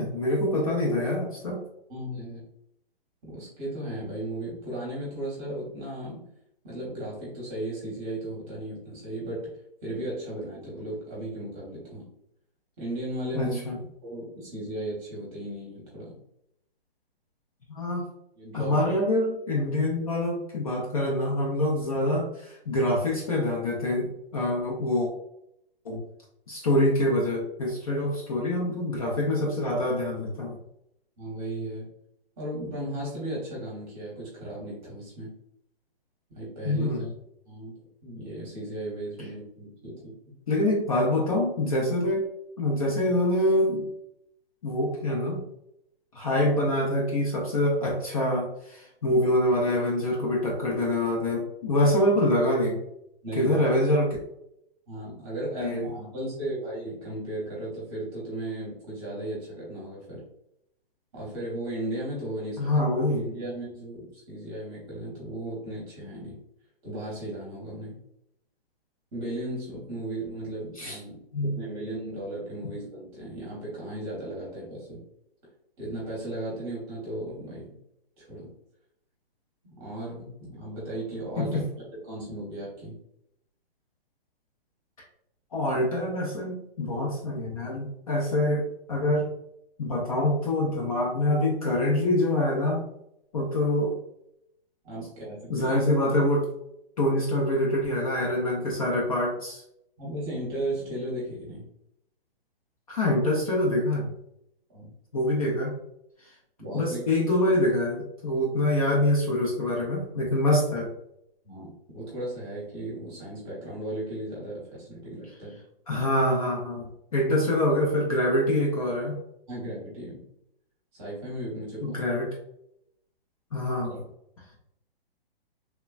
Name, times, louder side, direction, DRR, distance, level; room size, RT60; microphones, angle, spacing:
voice 1, 0.0-1.6 13.3-13.7 17.7-18.0 18.5-25.1 25.9-26.0 26.5-30.6 36.6-37.1 40.5-42.3 42.6-43.9 44.6-45.4 46.1-52.8 53.4-54.2 55.6-55.9 62.6-63.3 70.8-71.0 71.3-71.6 81.4-81.6 85.5-89.3 89.8-92.8 93.3-93.9 95.5-96.5 97.0-99.6 102.9-104.1 105.1-105.7 106.7-110.9 115.9-119.2 121.8-122.3 123.5-124.0, left 1 dB, 40° left, -3 dB, 0.4 m, -25 dB
voice 2, 1.9-2.4 3.2-6.2 6.6-9.5 9.8-12.1 12.8-13.6 14.0-16.2 18.4-18.9 31.2-31.9 32.4-35.3 36.3-37.0 37.5-37.7 38.0-40.4 53.2-53.6 54.9-60.2 61.1-62.7 63.1-66.4 66.8-68.0 69.1-75.0 75.8-77.7 78.2-78.5 79.6-81.6 81.9-82.9 94.8-95.7 100.0-101.6 104.7-104.9 106.6-107.0 111.4-115.6 119.5-120.3 120.9-122.0 123.9-124.0, right 1 dB, 15° right, -7 dB, 0.9 m, -36 dB
3.1 x 2.1 x 2.3 m, 0.79 s
hypercardioid pair, 165°, 30 cm